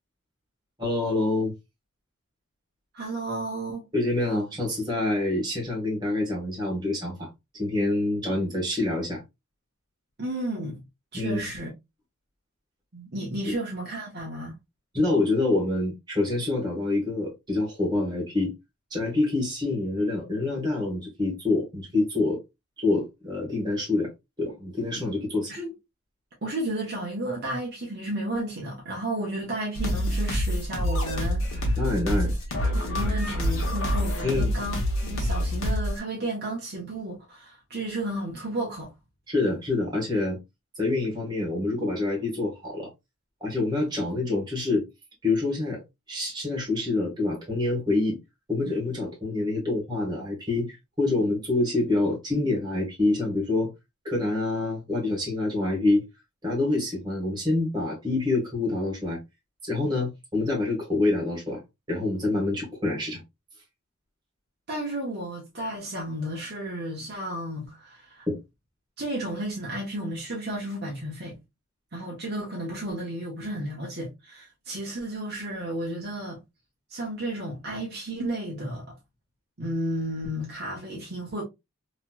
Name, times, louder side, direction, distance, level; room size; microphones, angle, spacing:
voice 1, 0.8-1.5 3.9-7.3 7.5-9.2 11.1-11.5 13.4-13.6 14.9-18.5 18.9-22.4 22.8-24.1 24.4-25.6 31.8-32.3 34.2-34.5 39.3-40.4 40.8-42.9 43.4-44.8 45.2-45.8 46.1-48.2 48.5-53.7 54.0-56.0 56.4-59.2 59.6-61.6 61.9-63.2 68.3-68.4, left 2 dB, 20° right, 1.5 m, -26 dB
voice 2, 2.9-3.9 10.2-10.8 11.1-11.7 12.9-14.5 25.5-25.7 26.4-31.8 32.7-38.9 64.7-68.3 69.0-71.3 71.9-76.4 76.9-78.9 79.6-81.4, right 1 dB, 50° right, 1.0 m, -33 dB
sound 1, 29.7-36.0, equal, 75° left, 1.1 m, -26 dB
3.1 x 3.0 x 2.2 m
head